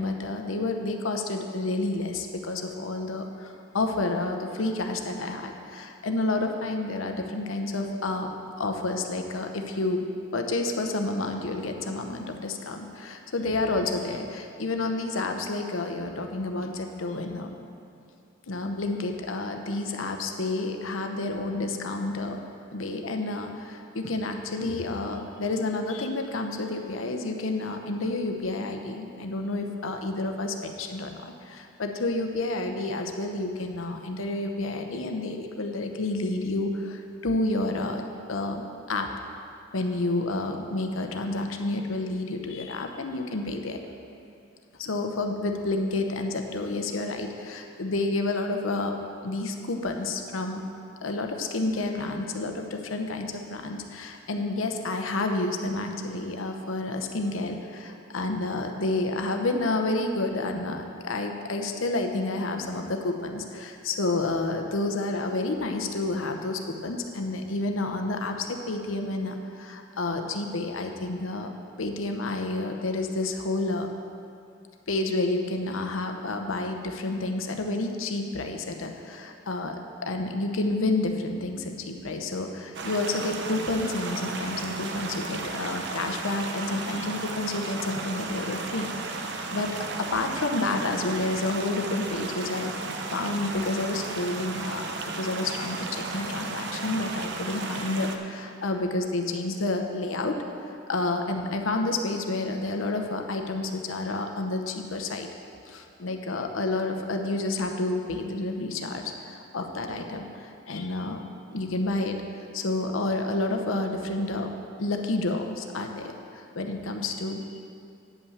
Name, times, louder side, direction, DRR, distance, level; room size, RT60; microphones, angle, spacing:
voice 1, 0.0-8.3 8.6-17.5 18.5-22.4 22.7-38.0 38.3-38.6 38.9-39.1 39.7-43.8 44.8-49.0 49.2-50.6 51.0-71.5 71.8-73.9 74.9-92.7 93.1-100.3 100.9-105.3 105.6-111.2 111.5-112.2 112.5-114.5 114.8-117.4, left 2 dB, 85° left, 4 dB, 0.9 m, -30 dB
sound 1, 82.7-98.2, right 3 dB, 60° right, 0.7 m, -34 dB
9.6 x 5.6 x 7.2 m, 2.5 s
head